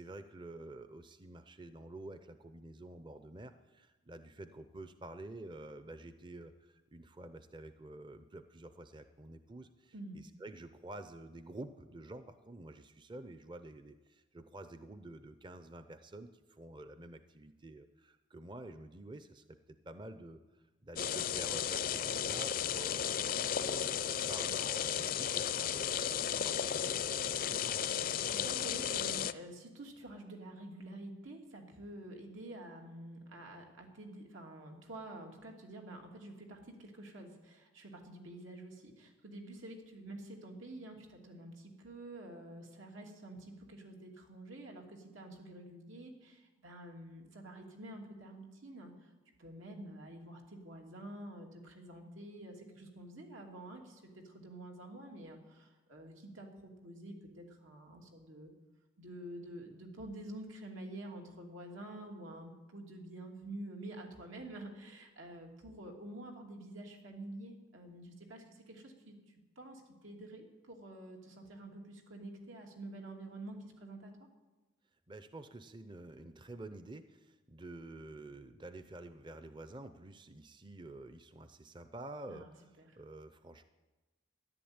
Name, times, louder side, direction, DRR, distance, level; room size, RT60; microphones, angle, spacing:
voice 1, 0.0-27.8 75.1-83.6, right 2 dB, 25° right, 10 dB, 0.5 m, -49 dB
sound 1, 21.0-29.3, left 8 dB, 45° left, 0.4 m, -34 dB
voice 2, 28.0-49.1 49.4-58.5 59.0-69.2 69.6-74.1 82.3-82.5 82.8-83.0, right 1 dB, 90° right, 1 dB, 2.7 m, -48 dB
13.5 x 11.0 x 8.7 m, 1.1 s
head